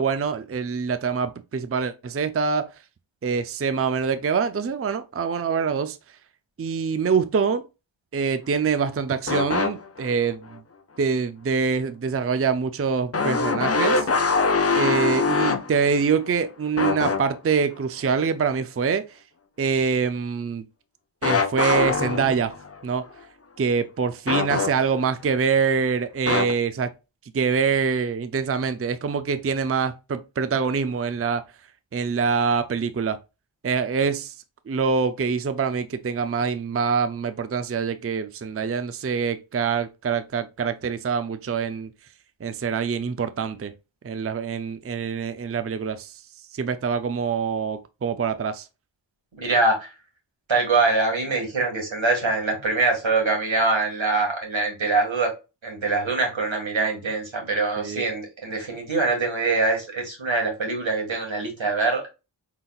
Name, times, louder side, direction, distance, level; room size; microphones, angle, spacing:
voice 1, 0.0-2.7 3.2-6.0 6.6-7.6 8.1-10.6 11.0-14.1 14.8-19.2 19.6-20.6 21.2-22.6 22.8-23.1 23.6-26.9 27.3-31.4 31.9-33.2 33.6-34.4 34.7-41.9 42.4-43.7 44.0-46.2 46.5-48.7 57.8-58.1, right 5 dB, 30° right, 0.4 m, -25 dB
sound 1, 9.3-10.1 10.6-10.7 13.1-16.4 16.8-17.6 21.2-22.7 24.3-25.1 26.3-26.5, left 4 dB, 35° left, 0.6 m, -23 dB
voice 2, 49.4-49.9 50.5-55.3 55.6-62.0, right 3 dB, 80° right, 1.9 m, -23 dB
5.3 x 4.0 x 2.3 m
wide cardioid pair, 45°, 45 cm